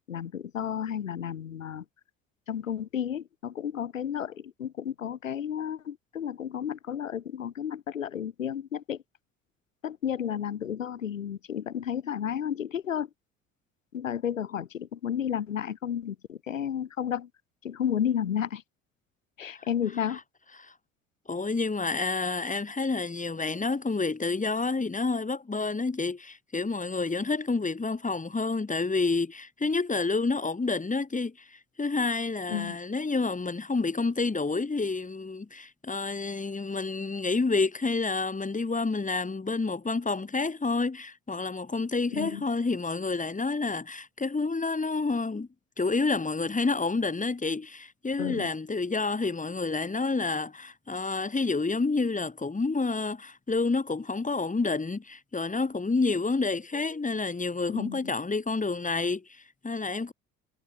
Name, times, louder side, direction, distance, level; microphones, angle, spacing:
voice 1, 0.1-1.8 2.5-9.0 9.8-13.1 13.9-17.3 17.6-18.6 19.4-20.2 32.5-32.8 42.1-42.4 48.2-48.5 57.7-58.1, left 9 dB, 85° left, 2.6 m, -32 dB
voice 2, 21.3-45.5 45.8-60.1, left 3 dB, 20° left, 6.7 m, -29 dB
hypercardioid pair, 55°, 38 cm